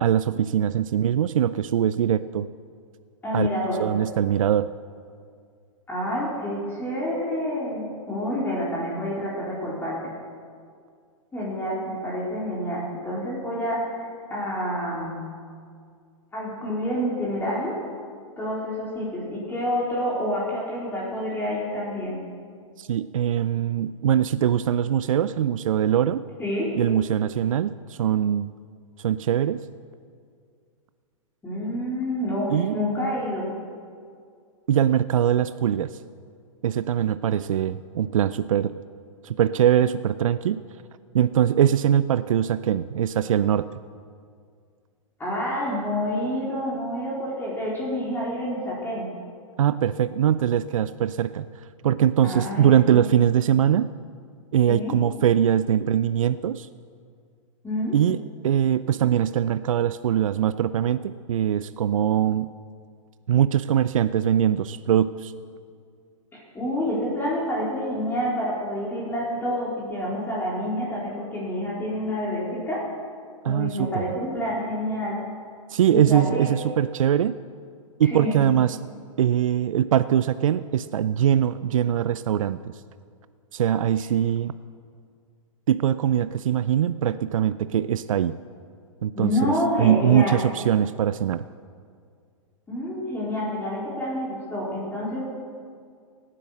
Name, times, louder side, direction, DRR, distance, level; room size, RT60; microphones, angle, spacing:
voice 1, 0.0-2.5 3.3-3.5 3.8-4.7 22.8-26.2 26.8-28.5 29.0-29.6 32.5-32.8 34.7-36.0 36.6-38.7 39.2-40.6 41.1-43.7 49.6-51.5 51.8-53.9 54.5-56.7 57.9-58.2 58.4-62.5 63.3-65.3 73.4-74.0 75.7-77.4 78.0-78.8 79.2-82.8 83.5-84.5 85.7-88.4 89.0-89.3 89.8-91.4, right 10 dB, 75° right, 14 dB, 0.5 m, -22 dB
voice 2, 3.2-3.8 5.9-10.1 11.3-15.2 16.3-17.8 18.4-22.2 26.4-26.7 31.4-33.5 45.2-49.1 52.2-53.1 54.7-55.0 57.6-58.0 66.3-72.9 73.4-75.2 75.9-76.5 78.1-78.4 89.1-90.4 92.7-95.3, equal, 15° left, -6 dB, 4.0 m, -28 dB
17.5 x 9.9 x 6.4 m, 2.2 s
hypercardioid pair, 115°, 17 cm